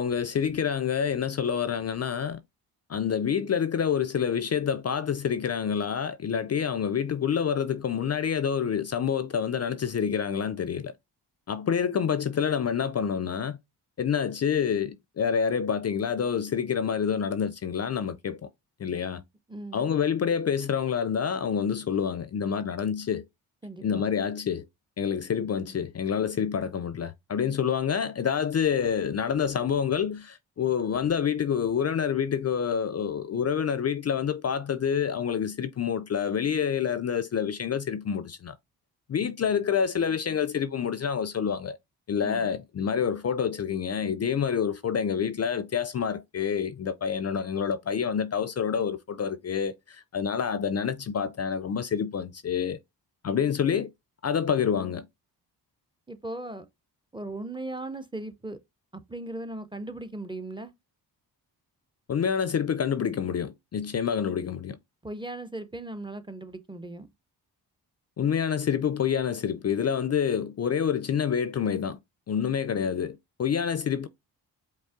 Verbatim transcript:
அவங்க சிரிக்கிறாங்க. என்ன சொல்ல வர்றாங்கன்னா, அந்த வீட்ல இருக்கிற ஒரு சில விஷயத்த பார்த்து சிரிக்கிறாங்களா? இல்லாட்டி அவங்க வீட்டுக்குள்ள வர்றதுக்கு முன்னாடியே ஏதோ ஒரு சம்பவத்த வந்து நெனச்சு சிரிக்கிறாங்களான்னு தெரியல. அப்படி இருக்கும் பட்சத்தில நம்ம என்ன பண்ணோம்னா, "என்னாச்சு? வேற யாரையும் பார்த்தீங்களா? ஏதோ சிரிக்கிற மாரி ஏதோ நடந்துருச்சுங்களான்னு?" நம்ம கேட்போம். இல்லையா? ம். அவங்க வெளிப்படையா பேசுறவங்களா இருந்தா, அவங்க வந்து சொல்லுவாங்க. "இந்த மாரி நடந்துச்சு. இந்த கண்டிப்பா. மாரி ஆச்சு. எங்களுக்கு சிரிப்பு வந்துச்சு. எங்களால சிரிப்ப அடக்க முடியல." அப்படின்னு சொல்லுவாங்க. ஏதாவது நடந்த சம்பவங்கள் ஒ வந்த வீட்டுக்கு உறவினர் வீட்டுக்கு உ உறவினர் வீட்ல வந்து பார்த்தது அவங்களுக்கு சிரிப்பு மூட்டல. வெளியில இருந்த சில விஷயங்கள் சிரிப்பு மூட்டுச்சுன்னா. வீட்ல இருக்கிற சில விஷயங்கள் சிரிப்பு மூட்டுச்சுன்னா, அவங்க சொல்லுவாங்க. "இல்ல ம். இந்த மாரி ஒரு ஃபோட்டோ வச்சிருக்கீங்க. இதே மாரி ஒரு ஃபோட்டோ எங்க வீட்ல வித்தியாசமா இருக்கு. இந்த பையன் என்னோட எங்களோட பையன் வந்து டவுசரோட ஒரு ஃபோட்டோ இருக்கு. அதனால அத நெனச்சு பார்த்தேன். எனக்கு ரொம்ப சிரிப்பு வந்துச்சு." அப்படின்னு சொல்லி அத பகிர்வாங்க. இப்போ ஒரு உண்மையான சிரிப்பு அப்படிங்கிறத நம்ம கண்டுபிடிக்க முடியும்ல? உண்மையான சிரிப்பு கண்டுபிடிக்க முடியும். நிச்சயமா கண்டுபிடிக்க முடியும். பொய்யான சிரிப்பையும் நம்மளால கண்டுபிடிக்க முடியும். உண்மையான சிரிப்பு, பொய்யான சிரிப்பு. இதுல வந்து ஒரே ஒரு சின்ன வேற்றுமை தான். ஒண்ணுமே கிடையாது. பொய்யான சிரிப்பு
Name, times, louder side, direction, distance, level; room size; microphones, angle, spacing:
voice 1, 0.0-2.4 2.9-10.9 11.5-13.6 14.0-18.5 18.8-19.2 19.7-23.2 23.8-24.6 25.0-38.6 39.1-41.8 42.1-52.8 53.2-53.9 54.2-55.0 62.1-64.8 68.2-72.0 72.3-74.1, left 7 dB, 40° left, 0.5 m, -27 dB
voice 2, 19.5-19.8 23.6-24.1 42.2-42.4 56.1-56.7 57.1-58.6 58.9-60.7 65.0-67.1, right 2 dB, 10° right, 0.6 m, -38 dB
5.3 x 2.0 x 3.6 m
cardioid pair, 70°, 41 cm